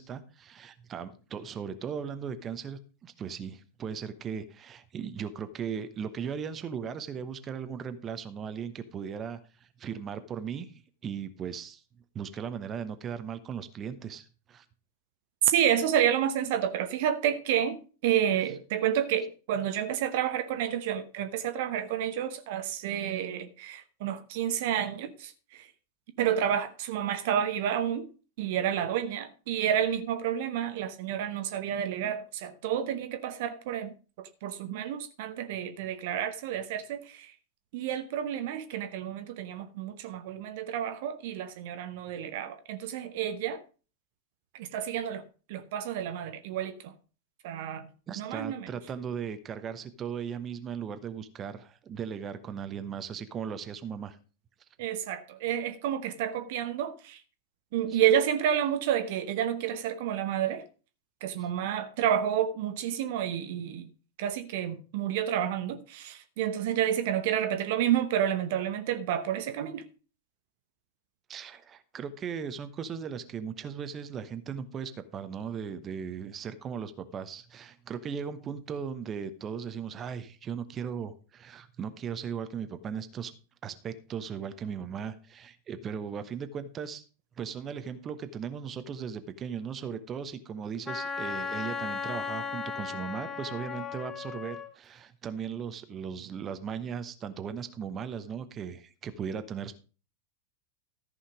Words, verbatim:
está. Ah, to- sobre todo hablando de cáncer, pues sí, puede ser que y yo creo que lo que yo haría en su lugar sería buscar algún reemplazo, ¿no? Alguien que pudiera firmar por mí y pues buscar la manera de no quedar mal con los clientes. Sí, eso sería lo más sensato, pero fíjate que eh, te cuento que cuando yo empecé a trabajar con ellos, yo, yo empecé a trabajar con ellos hace unos quince años, pero trabaja, su mamá estaba viva aún y era la dueña, y era el mismo problema, la señora no sabía delegar, o sea, todo tenía que pasar por, él- por, por sus manos antes de, de declararse o de hacerse, y el problema es que en aquel momento teníamos mucho más volumen de trabajo y la señora no delegaba. Entonces ella está siguiendo los, los pasos de la madre, igualito. O sea, no más, Está no menos. tratando de cargarse todo ella misma en lugar de buscar delegar con alguien más, así como lo hacía su mamá. Exacto. Es, es como que está copiando. Y ella siempre habla mucho de que ella no quiere ser como la madre, que su mamá trabajó muchísimo y, y casi que murió trabajando. Y entonces ella dice que no quiere repetir lo mismo, pero lamentablemente va por ese camino. Creo que son cosas de las que muchas veces la gente no puede escapar, ¿no? De, de ser como los papás. Creo que llega un punto donde todos decimos, ay, yo no quiero, no quiero ser igual que mi papá en estos aspectos o igual que mi mamá, eh, pero a fin de cuentas, pues son el ejemplo que tenemos nosotros desde pequeños, ¿no? Sobre todo si, como dices, eh, ella también trabajaba junto con su mamá, pues obviamente va a absorber también los, los, las mañas, tanto buenas como malas, ¿no? Que, que pudiera tener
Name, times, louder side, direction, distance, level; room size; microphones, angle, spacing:
voice 1, 0.0-10.7 11.0-11.8 12.1-14.6 48.1-54.2 57.9-58.0 71.3-83.3 83.6-87.0 87.4-99.7, right 7 dB, 25° right, 1.0 m, -37 dB
voice 2, 15.4-25.7 26.2-28.1 28.4-37.3 37.7-43.6 44.5-45.2 45.5-46.9 47.4-47.9 48.2-48.7 54.8-57.2 57.7-60.7 61.2-63.9 64.2-69.8, right 10 dB, 50° right, 0.9 m, -30 dB
Wind instrument woodwind instrument, 90.9-94.7, left 5 dB, 15° left, 1.0 m, -36 dB
14.0 x 5.7 x 5.0 m
figure-of-eight pair, 90°, 0 cm